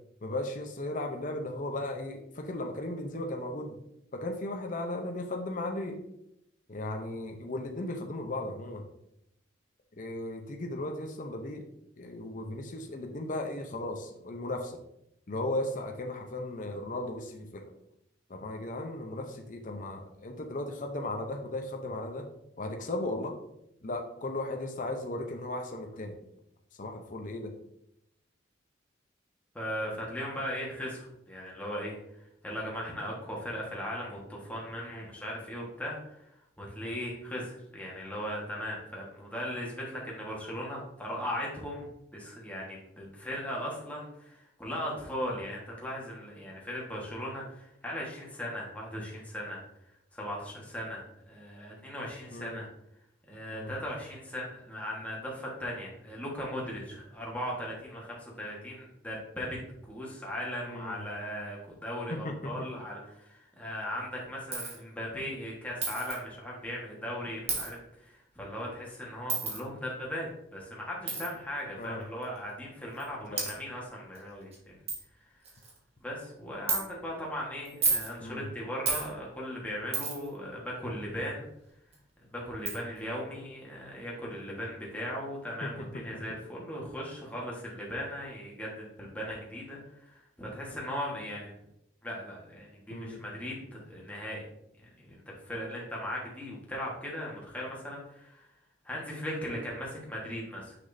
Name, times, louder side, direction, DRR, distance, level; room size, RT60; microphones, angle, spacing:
voice 1, 0.2-3.8 4.1-6.0 6.7-8.9 10.0-11.6 12.0-14.8 15.3-17.7 18.3-22.3 22.6-23.4 23.8-26.2 26.8-27.5 52.3-52.6 53.5-53.7 60.7-61.0 62.1-62.7 71.8-72.0 73.3-73.4 78.2-78.5 85.6-86.2 92.9-93.2, left 1 dB, 40° left, 3 dB, 0.6 m, -36 dB
voice 2, 29.5-31.9 32.4-36.3 36.6-49.6 50.1-52.6 53.3-59.6 59.8-74.9 76.0-81.5 82.3-91.6 92.0-94.4 94.8-98.5 98.8-100.7, equal, 10° left, -4 dB, 1.4 m, -38 dB
Coin (dropping), 64.5-64.8 65.8-66.2 67.5-67.7 69.3-69.6 71.1-71.3 72.2-72.3 73.0-73.1 73.4-73.5 74.2-74.3 74.5-74.6 74.9-75.0 75.5-75.8 76.7-76.8 77.7-78.1 78.9-79.1 79.9-80.3 81.9-82.0 82.7-82.8, right 4 dB, 35° right, 1.4 m, -30 dB
6.2 x 6.0 x 2.6 m, 0.80 s
head